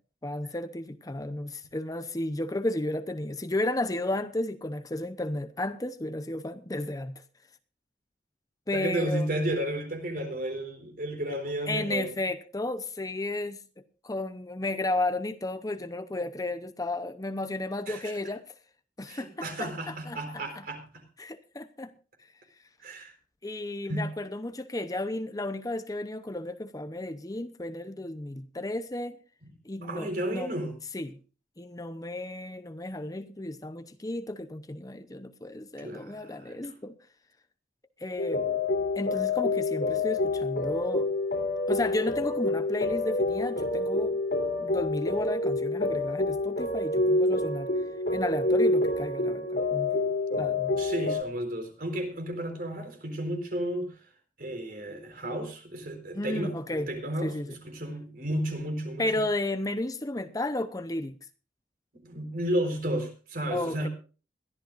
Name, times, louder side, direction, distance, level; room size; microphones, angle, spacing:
voice 1, 0.2-7.2 8.7-9.3 11.7-13.6 14.0-18.5 19.0-20.6 21.2-21.9 23.4-29.2 29.6-30.6 30.9-31.2 31.6-37.0 38.0-38.4 39.0-41.1 41.7-44.2 44.6-47.7 48.1-50.0 50.4-50.8 56.1-56.9 57.2-57.5 59.0-61.1 63.5-63.9, left 2 dB, 20° left, 0.7 m, -33 dB
voice 2, 8.7-12.1 17.9-18.2 19.1-21.0 22.8-23.1 23.9-24.1 29.4-29.5 29.8-30.7 35.8-36.7 50.8-54.0 54.4-59.1 62.0-63.9, right 1 dB, 55° right, 4.1 m, -33 dB
sound 1, 38.2-51.2, left 2 dB, 65° left, 2.8 m, -27 dB
22.0 x 13.5 x 2.5 m
head